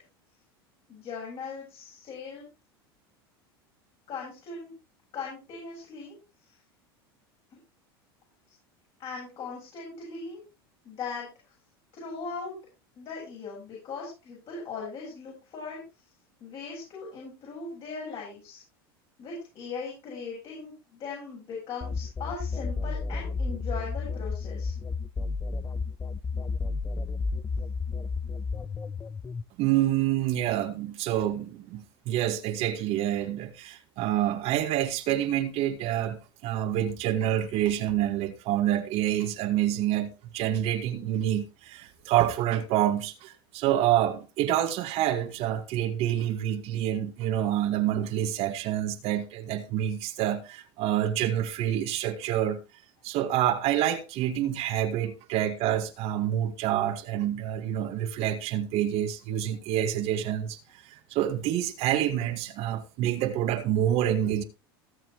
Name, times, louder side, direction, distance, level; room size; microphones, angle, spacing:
voice 1, 0.9-2.4 4.1-4.7 5.1-6.1 9.0-10.4 10.8-11.3 11.9-12.6 13.0-15.8 16.4-18.6 19.2-24.7, left 4 dB, 45° left, 7.9 m, -39 dB
sound 1, 21.8-29.4, left 4 dB, 20° left, 0.7 m, -32 dB
voice 2, 29.6-52.6 53.0-64.4, right 11 dB, 55° right, 2.0 m, -27 dB
19.5 x 7.4 x 3.2 m
hypercardioid pair, 95°, 13 cm